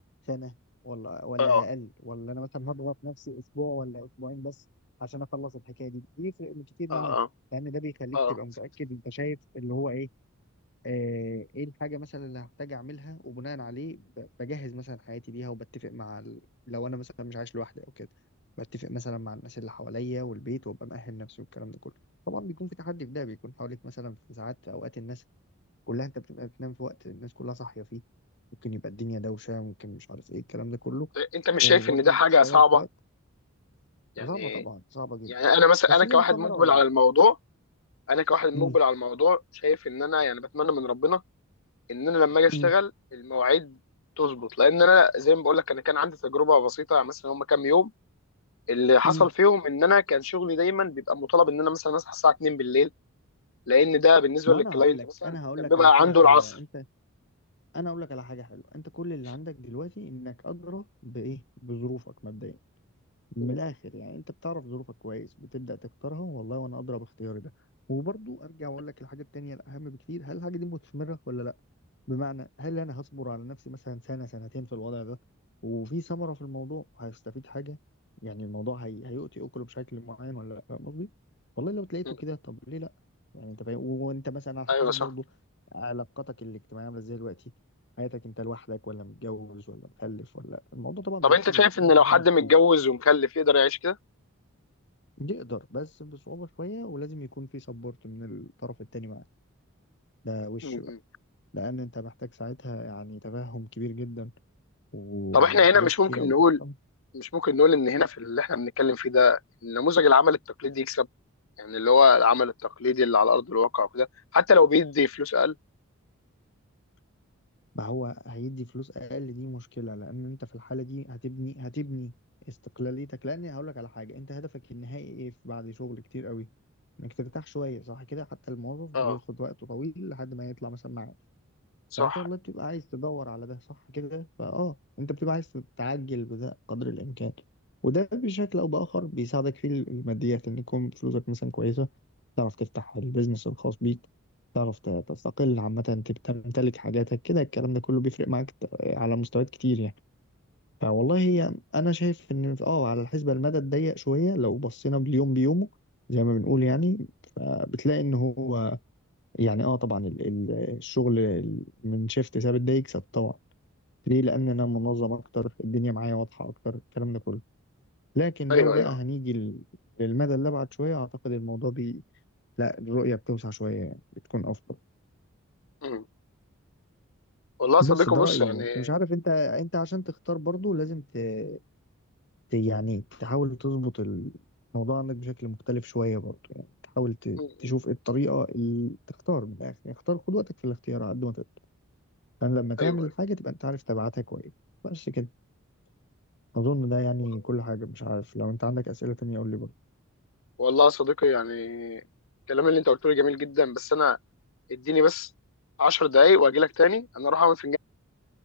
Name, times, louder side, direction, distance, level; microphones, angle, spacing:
voice 1, 0.8-4.6 5.0-7.2 7.5-10.1 10.8-16.4 16.7-18.1 18.6-21.9 22.3-25.2 25.9-28.0 28.6-31.1 31.6-32.2 32.4-32.9 34.2-35.3 35.9-36.8 38.5-38.8 42.5-42.7 49.0-49.3 54.5-56.8 57.7-62.6 63.3-67.5 67.9-71.5 72.1-75.2 75.6-77.8 78.2-81.1 81.6-82.9 83.3-85.2 85.7-87.4 88.0-91.6 92.0-92.5 95.2-99.2 100.2-100.9 101.5-104.3 104.9-106.3 106.6-106.7 117.7-122.1 122.5-126.5 127.0-131.1 132.0-137.3 137.8-141.9 142.4-144.0 144.5-149.9 150.8-155.7 156.1-157.1 157.4-158.8 159.3-163.4 164.1-167.4 168.1-169.6 170.0-172.0 172.6-174.0 174.3-174.8 177.8-181.6 182.5-184.3 184.7-186.7 187.0-191.4 192.4-194.5 194.8-195.3 196.5-199.7, left 1 dB, 50° left, 3.2 m, -31 dB
voice 2, 6.9-7.3 8.1-8.4 31.2-32.8 34.2-34.6 35.3-37.4 38.1-41.2 41.9-43.7 44.2-47.9 48.7-52.9 53.7-55.0 55.2-56.5 63.4-63.6 84.7-85.1 91.2-94.0 100.6-101.0 105.3-106.6 107.1-111.1 111.6-112.5 112.8-114.1 114.3-115.5 128.9-129.2 132.0-132.2 168.5-168.9 175.8-176.0 177.6-178.9 192.8-192.9 200.6-202.0 202.5-204.2 204.7-205.3 205.8-207.8, left 5 dB, 70° left, 0.8 m, -21 dB
head